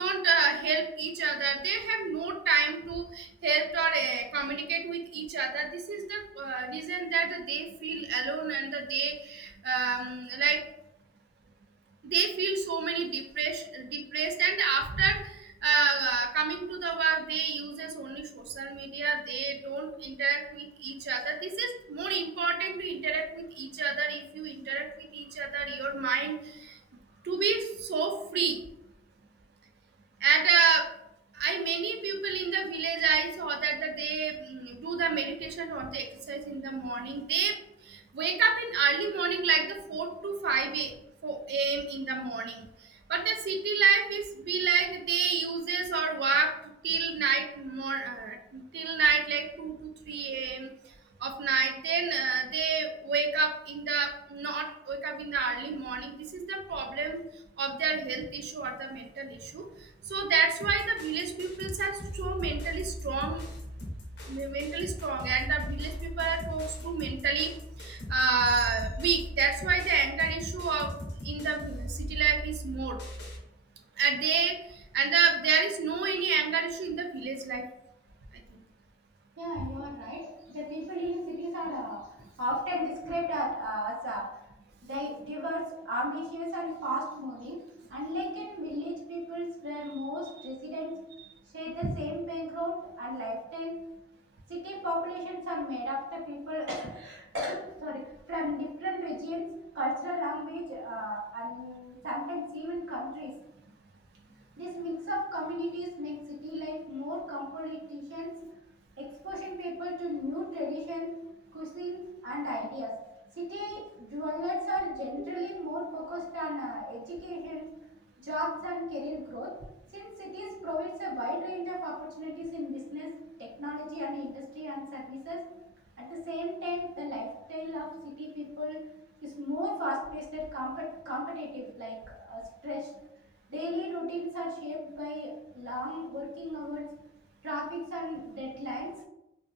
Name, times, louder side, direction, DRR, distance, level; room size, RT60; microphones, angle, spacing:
voice 1, 0.0-10.6 12.0-26.7 27.2-28.6 30.2-30.8 31.4-37.5 37.9-40.9 41.2-42.7 43.1-46.5 46.8-50.7 51.2-57.2 57.6-59.6 60.1-63.4 64.3-67.5 67.8-71.0 71.2-73.0 74.0-74.5 74.9-77.6, right 5 dB, 60° right, 5 dB, 0.4 m, -29 dB
sound 1, 60.6-73.4, equal, 65° left, 0.7 m, -39 dB
voice 2, 79.4-84.4 84.8-87.6 87.9-91.0 91.5-93.8 94.5-103.3 104.6-108.3 109.0-111.2 111.5-113.0 113.4-117.7 118.2-119.6 119.9-125.4 126.0-128.9 129.2-132.9 133.5-136.9 137.4-139.0, equal, 85° right, -4 dB, 0.9 m, -35 dB
2.6 x 2.5 x 2.2 m, 0.85 s
head